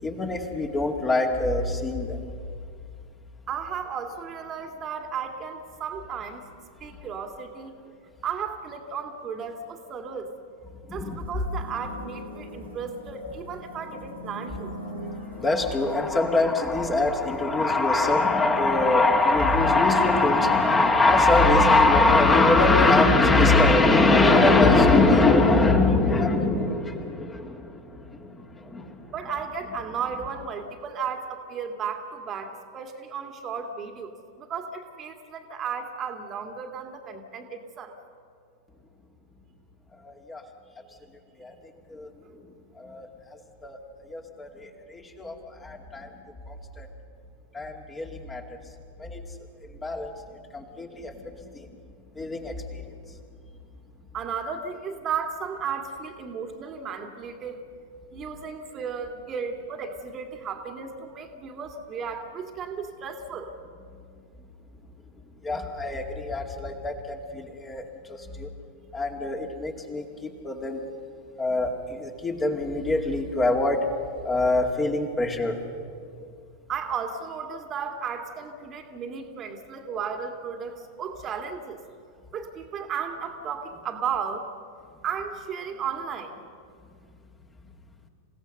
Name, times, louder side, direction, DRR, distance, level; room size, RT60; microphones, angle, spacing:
voice 1, 0.0-2.2 10.9-11.2 15.1-29.1 39.9-40.4 41.4-41.5 41.9-42.5 42.8-43.8 44.1-46.1 46.5-46.9 47.5-48.4 49.0-49.2 49.8-50.1 50.5-51.7 52.2-52.8 65.4-68.5 68.9-70.8 71.4-73.8 74.2-75.6, left 2 dB, 15° left, 2 dB, 2.3 m, -23 dB
voice 2, 3.5-6.4 6.8-7.7 8.2-10.3 10.9-14.7 29.1-37.9 44.6-44.7 54.1-57.6 58.1-63.5 76.2-76.3 76.7-81.8 82.3-84.5 85.0-86.4, right 6 dB, 30° right, 4 dB, 2.0 m, -34 dB
sound 1, 11.2-16.2, equal, 90° left, 4.6 m, -41 dB
28.0 x 16.5 x 6.7 m, 2.3 s
figure-of-eight pair, 90°, 0 cm